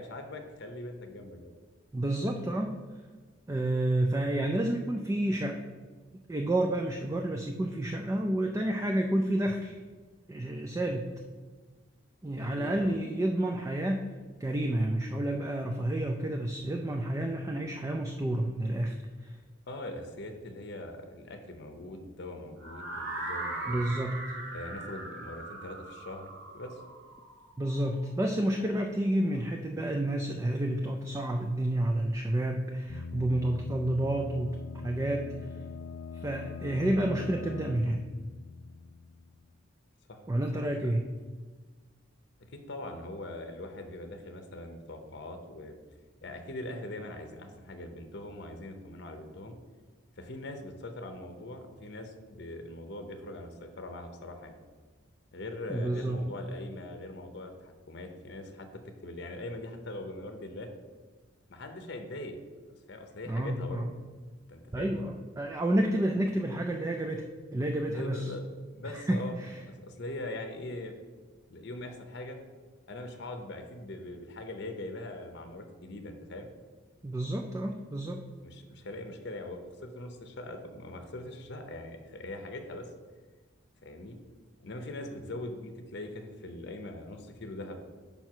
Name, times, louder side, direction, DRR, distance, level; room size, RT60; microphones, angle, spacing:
voice 1, 0.0-1.5 12.6-13.0 19.7-23.9 24.5-26.8 40.1-40.2 40.8-40.9 42.5-45.8 46.2-49.6 50.2-54.6 55.3-60.7 61.5-62.4 62.9-63.8 64.5-65.0 67.9-68.4 68.7-69.3 69.7-70.9 71.5-72.4 72.9-76.5 78.4-82.9 83.8-84.2 84.6-87.8, left 1 dB, 55° left, 6 dB, 0.7 m, -41 dB
voice 2, 1.9-2.8 3.5-5.7 6.3-9.8 10.3-11.1 12.2-14.1 14.4-19.4 23.7-24.4 27.6-34.6 34.8-35.5 36.1-38.1 40.3-41.0 55.7-56.2 63.3-63.9 64.7-68.3 68.9-69.6 77.0-78.2, right 1 dB, 15° right, 3 dB, 0.3 m, -30 dB
sound 1, 22.6-28.5, right 2 dB, 65° right, 1.8 m, -40 dB
sound 2, 32.9-39.5, left 5 dB, 80° left, 0.3 m, -43 dB
5.5 x 4.5 x 5.9 m, 1.4 s
head